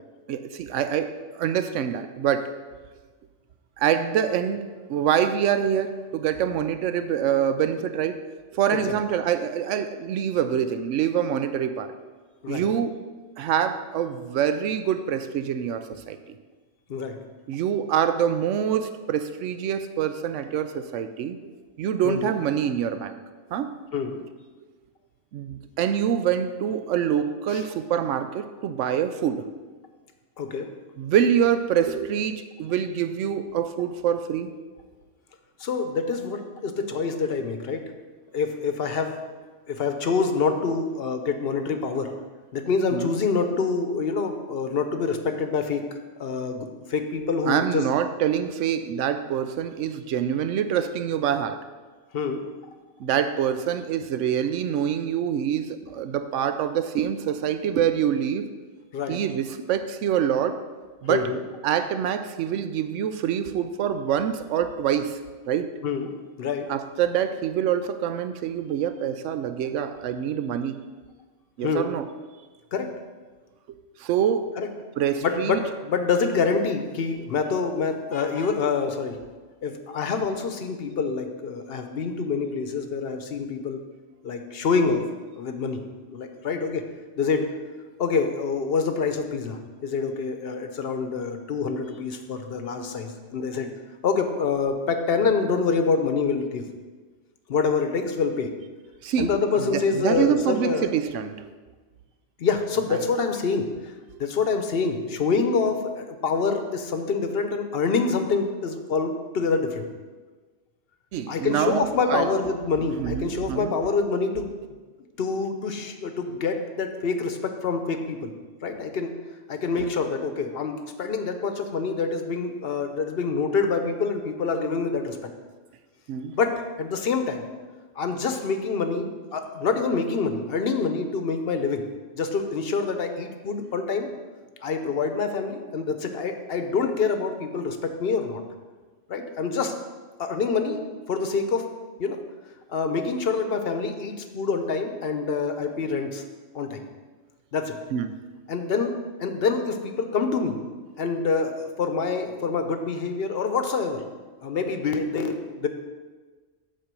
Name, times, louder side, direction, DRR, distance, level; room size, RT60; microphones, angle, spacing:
voice 1, 0.3-2.6 3.8-8.2 8.5-11.9 12.5-13.0 13.4-16.2 17.5-21.4 21.8-23.2 23.5-23.7 25.3-29.5 31.0-34.5 42.9-43.1 47.5-51.6 53.0-58.5 59.1-60.7 61.0-61.3 61.6-65.2 65.5-65.7 66.7-70.8 71.6-72.0 74.0-74.5 75.0-75.6 99.0-99.3 99.6-101.4 102.9-103.0 111.1-112.3 113.0-113.7 114.3-114.4 119.8-119.9 126.1-126.4 147.9-148.2, right 9 dB, 85° right, 10 dB, 0.9 m, -25 dB
voice 2, 30.4-30.7 35.6-37.9 38.3-39.2 39.7-42.1 42.5-45.9 46.2-47.9 52.1-52.5 58.9-59.2 61.1-61.4 65.8-66.7 71.6-71.9 72.7-72.9 74.6-74.7 75.2-79.2 79.6-83.8 84.2-85.1 85.4-85.8 86.1-86.9 87.2-87.5 88.0-93.7 94.0-96.7 97.5-98.5 99.2-100.9 102.4-103.7 104.2-109.9 111.3-114.5 115.2-118.3 118.6-119.1 119.5-125.2 126.3-127.5 128.0-131.9 132.2-134.1 134.6-138.4 139.1-139.7 140.2-140.8 141.1-141.7 142.0-142.2 142.7-146.2 146.5-146.8 147.5-147.8 148.5-150.6 151.0-154.0 154.4-155.7, left 4 dB, 60° left, 7 dB, 0.9 m, -26 dB
7.5 x 4.5 x 6.8 m, 1.4 s
omnidirectional pair, 1.2 m